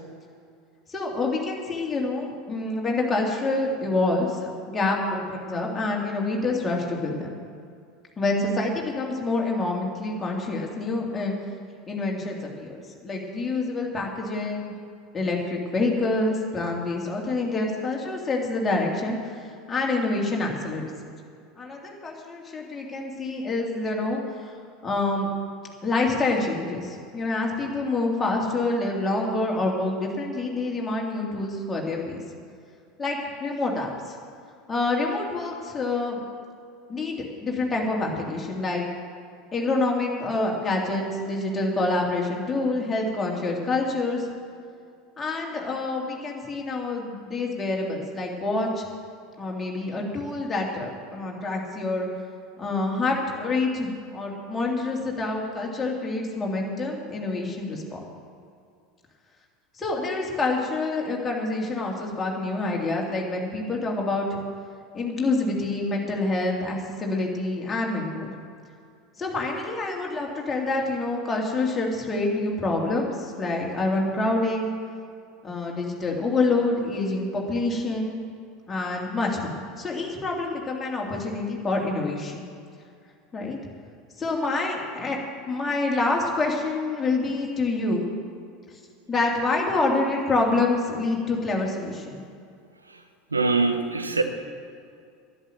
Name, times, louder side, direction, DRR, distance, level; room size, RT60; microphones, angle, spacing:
voice 1, 0.9-7.3 8.2-11.3 11.9-14.7 15.1-20.9 21.6-24.5 24.8-25.3 25.8-32.2 33.0-33.9 34.7-36.2 36.9-38.9 39.5-44.3 45.2-48.8 49.4-52.1 52.6-58.0 59.8-64.4 64.9-68.3 69.2-74.7 75.4-78.2 78.7-79.5 79.8-82.4 83.3-83.6 84.2-85.2 85.5-88.1 89.1-92.2, left 2 dB, 20° left, -1 dB, 2.9 m, -27 dB
voice 2, 93.3-94.2, right 3 dB, 85° right, 6 dB, 0.9 m, -24 dB
11.0 x 11.0 x 7.8 m, 2.3 s
figure-of-eight pair, 75°, 0 cm